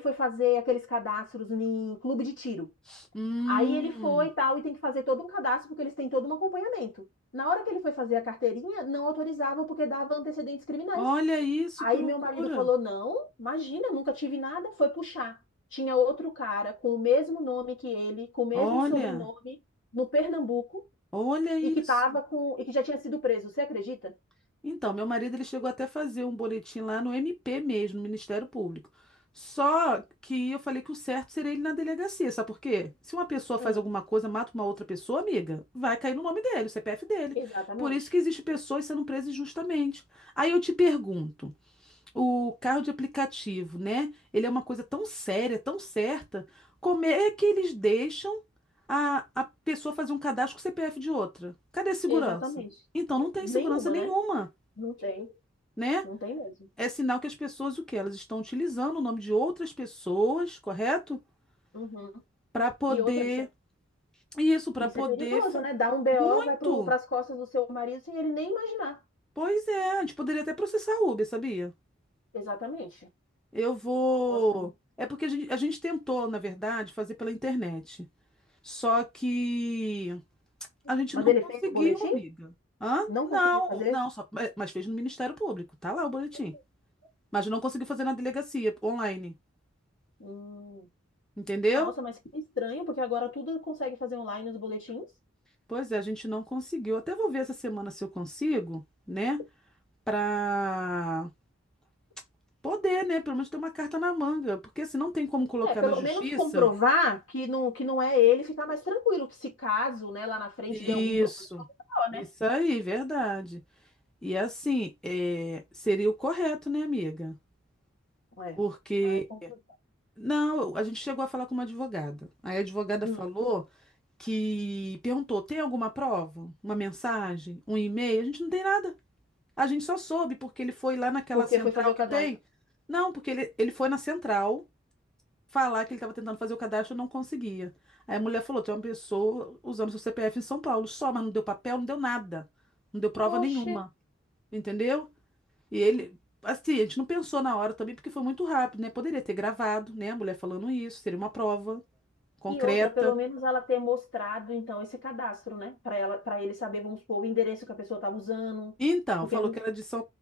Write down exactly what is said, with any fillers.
foi fazer aqueles cadastros em clube de tiro. Hum. Aí ele foi e tal, e tem que fazer todo um cadastro, porque eles têm todo um acompanhamento. Na hora que ele foi fazer a carteirinha, não autorizavam porque dava antecedentes criminais. Olha isso. Aí meu marido loucura. falou, não, imagina, nunca tive nada, foi puxar. Tinha outro cara com o mesmo nome que ele, com o mesmo Olha. sobrenome, no Pernambuco. Olha e isso. Que tava com, e que já tinha sido preso, você acredita? Então, meu marido ele chegou até a fazer um boletim lá no M P mesmo, no Ministério Público. Só que eu falei que o certo seria ele na delegacia, sabe por quê? Se uma pessoa faz alguma coisa, mata uma outra pessoa, amiga, vai cair no nome dele, o C P F dele. Exatamente. Por isso que existe pessoas sendo presas injustamente. Aí eu te pergunto, o carro de aplicativo, né? Ele é uma coisa tão séria, tão certa, como é que eles deixam a, a pessoa fazer um cadastro com o C P F de outra? Cadê a segurança? Exatamente. Então não tem segurança nenhuma. nenhuma. Né? Não tem. Né? Não tem mesmo. É sinal que as pessoas, o que? Elas estão utilizando o nome de outras pessoas, correto? Uhum. Para poder... Isso, para poder... É perigoso, né? Dar um B O, vai para as costas do seu marido sem ele nem imaginar. Pois é, a gente poderia até processar a Uber, sabia? Exatamente. Eu vou... Nossa. É porque a gente, a gente tentou, na verdade, fazer pela internet. Só que a gente Mas não conseguiu, amiga. Hã? Não, não, não só, mas fez no Ministério Público. Tá lá o boletim. Mas eu não consegui fazer na delegacia, online. Hum. Entendeu? Nossa, mas que estranho, porque agora tudo consegue fazer online nos boletins. Pois é, a gente não conseguiu. Até vou ver essa semana se eu consigo, né? Pra poder, né? Pelo menos ter uma carta na manga. Porque se não tem como colocar é, na justiça... Pelo menos comprovar que não, que não é ele, ficar mais tranquilo. Que se caso, né, lá na frente... Isso. Deu um... Né? Isso aí, verdade. E assim, é, seria o correto, né, amiga? Ué, Porque... Não, a gente chegou a falar com uma advogada. Aí a advogada hum. falou que... Perguntou, tem alguma prova? Uma mensagem? Um e-mail? A gente não tem nada. A gente só soube porque ele foi lá naquela porque central que tem. Não, porque ele, ele foi na central falar que ele estava tentando fazer o cadastro e não conseguia. Aí a mulher falou, tem uma pessoa usando seu C P F em São Paulo só, mas não deu papel, não deu nada. Não deu prova Oxe. nenhuma. Entendeu? E ele, assim, a gente não pensou na hora também, porque foi muito rápido, né? Poderia ter gravado, né? A mulher falando isso, seria uma prova concreta. E outra, pelo menos ela ter mostrado, então, esse cadastro, né? Pra, ela, pra ele saber, vamos supor, o endereço que a pessoa estava usando. Então, porque falou que era de São,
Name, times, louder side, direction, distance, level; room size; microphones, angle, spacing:
voice 1, 0.0-2.7 3.5-7.0 7.3-11.1 11.8-15.4 15.7-19.6 19.9-20.8 21.6-24.1 33.6-33.8 37.3-38.0 52.1-52.7 53.2-54.1 54.8-55.3 56.0-56.7 61.7-62.1 62.9-63.3 64.8-69.0 72.3-73.0 74.3-74.7 80.8-82.2 83.1-84.0 90.2-90.9 91.7-95.1 105.6-111.3 111.9-112.3 118.4-118.6 119.0-119.4 123.0-123.2 131.3-132.3 143.3-143.8 152.5-158.8 159.3-159.6, left 4 dB, 65° left, 2.1 m, -29 dB
voice 2, 2.9-4.3 10.9-12.7 18.5-19.2 21.1-21.8 24.6-28.8 29.4-37.4 37.8-41.5 42.1-46.4 46.8-48.4 48.9-52.4 52.9-54.5 55.8-56.1 56.8-61.2 62.5-63.5 64.3-65.4 66.2-66.9 69.4-71.7 73.5-74.7 75.0-78.0 78.6-80.2 80.9-81.2 81.8-82.5 82.8-86.6 87.3-89.3 91.4-91.9 95.7-98.8 99.1-99.5 100.1-101.3 102.6-106.7 110.7-111.6 112.1-113.6 114.2-117.3 118.6-119.5 120.2-122.2 122.4-123.6 124.2-128.9 129.6-132.4 132.9-134.6 135.5-137.7 138.1-142.4 142.9-143.9 144.5-145.1 145.7-146.1 146.4-151.8 152.4-153.1 158.8-160.0, equal, 5° left, 0.7 m, -30 dB
4.8 x 2.7 x 2.3 m
head